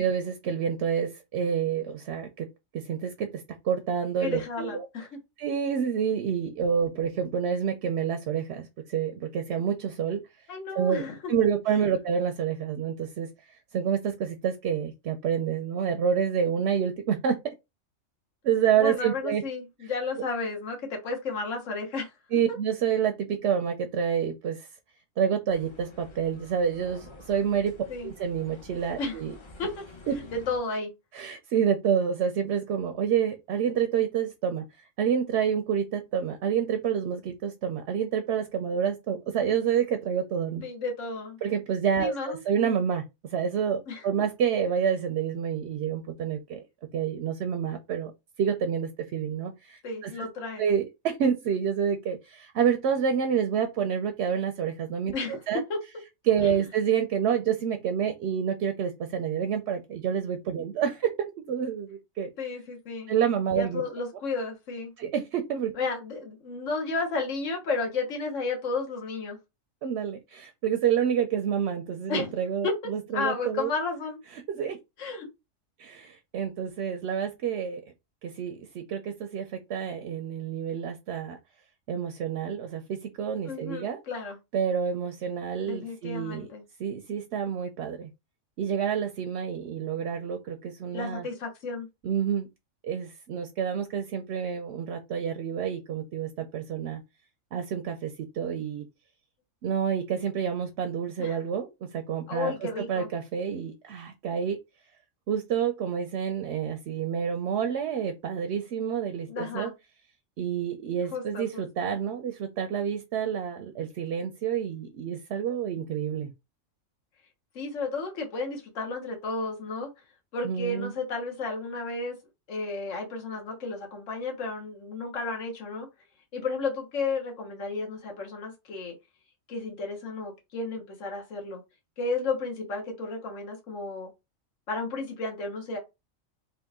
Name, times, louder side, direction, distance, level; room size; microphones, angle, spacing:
voice 1, 0.0-2.5 2.7-4.8 5.4-10.2 10.7-17.4 18.4-19.4 22.3-24.7 25.2-27.7 28.0-29.3 30.1-30.2 31.1-40.6 41.4-43.0 43.3-46.6 46.9-48.1 48.4-50.3 50.6-55.6 56.3-61.1 61.5-62.3 63.1-63.8 65.0-65.7 69.8-73.7 74.5-74.8 75.8-77.8 78.2-81.4 81.9-84.0 84.5-86.5 86.8-88.1 88.6-91.3 92.0-92.5 92.8-97.0 97.5-98.9 99.6-104.6 105.3-109.7 110.4-116.3 120.4-120.9, right 8 dB, 65° right, 0.8 m, -28 dB
voice 2, 4.2-5.1 10.5-11.3 11.7-11.8 18.7-22.1 22.5-22.6 27.9-28.1 29.0-29.2 29.6-29.8 30.2-30.9 40.6-41.4 42.0-42.4 42.7-42.8 43.9-44.0 49.8-50.7 55.1-55.4 55.7-55.8 56.4-56.6 62.4-63.1 63.5-64.9 65.7-69.4 72.1-72.3 72.6-72.7 73.1-74.2 75.0-75.3 83.4-84.4 85.6-86.6 90.9-91.9 101.2-101.4 102.3-103.1 109.3-109.7 111.1-111.9 117.5-119.9 120.3-122.2 122.5-125.9 126.3-128.9 129.5-131.6 132.0-134.1 134.7-135.8, left 3 dB, 70° left, 1.5 m, -33 dB
sound 1, 25.5-30.6, left 2 dB, 40° left, 0.4 m, -48 dB
3.7 x 2.5 x 3.5 m
omnidirectional pair, 1.3 m